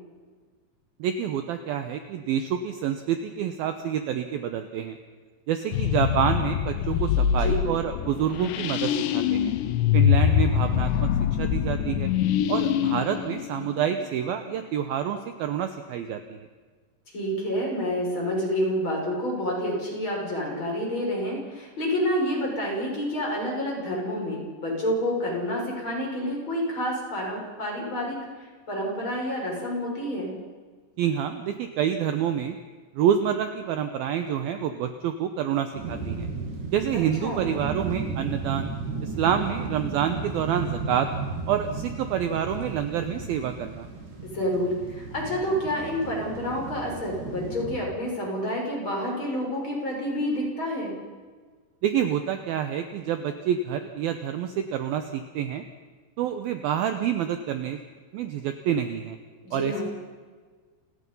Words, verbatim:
देखिए होता क्या है कि देशों की संस्कृति के हिसाब से ये तरीके बदलते हैं। जैसे कि जापान में बच्चों को सफाई और बुजुर्गों की मदद सिखाते हैं। फिनलैंड में भावनात्मक शिक्षा दी जाती है। और भारत में सामुदायिक सेवा या त्योहारों से करुणा सिखाई जाती है। ठीक है, मैं समझ रही हूँ बातों को, बहुत ही अच्छी आप जानकारी दे रहे हैं। लेकिन ना ये बताइए कि क्या अलग-अलग धर्मों में बच्चों को करुणा सिखाने के लिए कोई खास पारं पारिवारिक परंपरा या रस्म होती है? कि हाँ, देखिए कई धर्मों में रोजमर्रा की परंपराएं जो हैं वो बच्चों को करुणा सिखाती हैं। जैसे हिंदू अच्छा, परिवारों में अन्नदान, इस्लाम में रमजान के दौरान जक़ात और सिख परिवारों में लंगर में सेवा करना। ज़रूर। अच्छा, तो क्या इन परंपराओं का असर बच्चों के अपने समुदाय के बाहर के लोगों के प्रति भी दिखता है? देखिए होता क्या है कि जब बच्चे घर या धर्म से करुणा सीखते हैं तो वे बाहर भी मदद करने में झिझकते नहीं हैं। और जी ऐसे हाँ।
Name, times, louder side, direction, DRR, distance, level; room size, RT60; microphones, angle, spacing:
voice 1, 1.0-5.0 5.5-9.5 9.9-11.1 11.4-12.1 12.5-16.4 31.0-32.6 32.9-36.3 36.7-38.7 39.0-41.1 41.5-43.9 51.8-55.6 56.2-57.8 58.1-59.2 59.5-59.8, right 9 dB, 80° right, 8 dB, 2.2 m, -27 dB
sound 1, 5.7-14.3, left 10 dB, 75° left, 2.8 m, -24 dB
voice 2, 17.1-28.2 28.7-30.4 37.2-37.5 44.2-51.0 59.4-59.8, equal, 25° left, -2 dB, 6.8 m, -28 dB
sound 2, 35.7-47.8, right 4 dB, 45° right, 4.2 m, -34 dB
29.0 x 18.0 x 5.5 m, 1.5 s
omnidirectional pair, 5.5 m